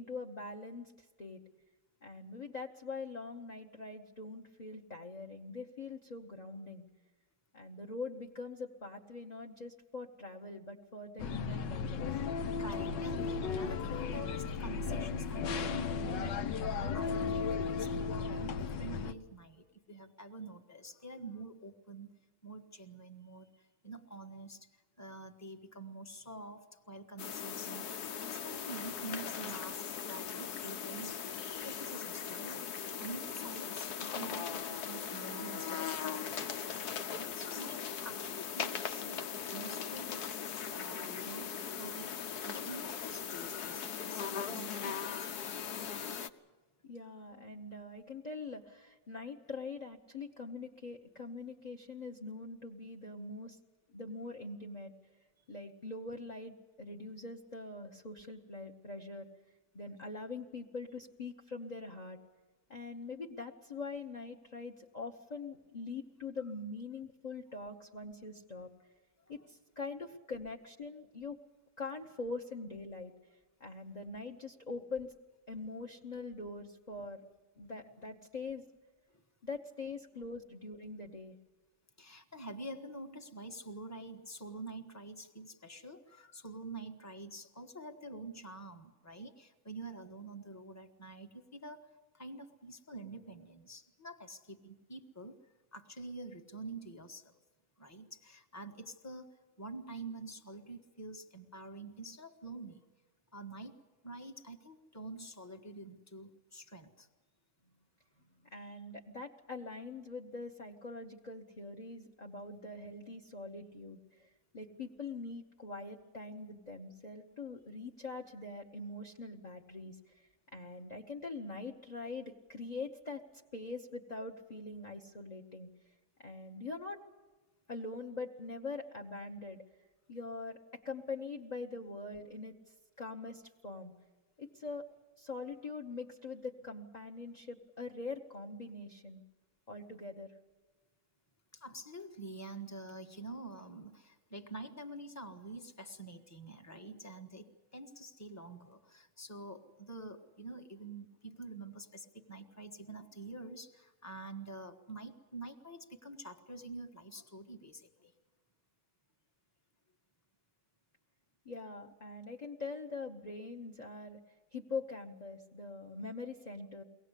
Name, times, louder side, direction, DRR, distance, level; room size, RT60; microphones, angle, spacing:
voice 1, 0.0-1.4 2.0-6.8 7.5-12.2 46.8-53.6 53.9-54.9 55.5-59.3 59.7-62.2 62.7-68.7 69.3-71.4 71.8-73.1 73.6-75.1 75.5-77.2 77.6-78.6 79.4-81.4 108.4-123.2 123.5-125.7 126.2-127.0 127.7-129.6 130.1-132.6 133.0-133.9 134.4-134.8 135.2-139.2 139.7-140.4 161.4-164.2 164.5-166.8, left 3 dB, 30° left, 2 dB, 1.0 m, -43 dB
sound 1, 11.2-19.1, left 5 dB, 85° left, 1.6 m, -35 dB
voice 2, 12.6-22.2 22.4-31.2 31.6-41.5 41.8-45.5 69.2-69.5 79.1-79.2 82.0-91.9 92.1-95.4 95.7-97.4 97.8-102.8 103.3-107.1 141.5-158.1, right 2 dB, 10° left, 4 dB, 1.2 m, -47 dB
sound 2, 27.2-46.3, left 8 dB, 65° left, 1.4 m, -39 dB
23.5 x 18.5 x 8.2 m, 1.2 s
omnidirectional pair, 1.9 m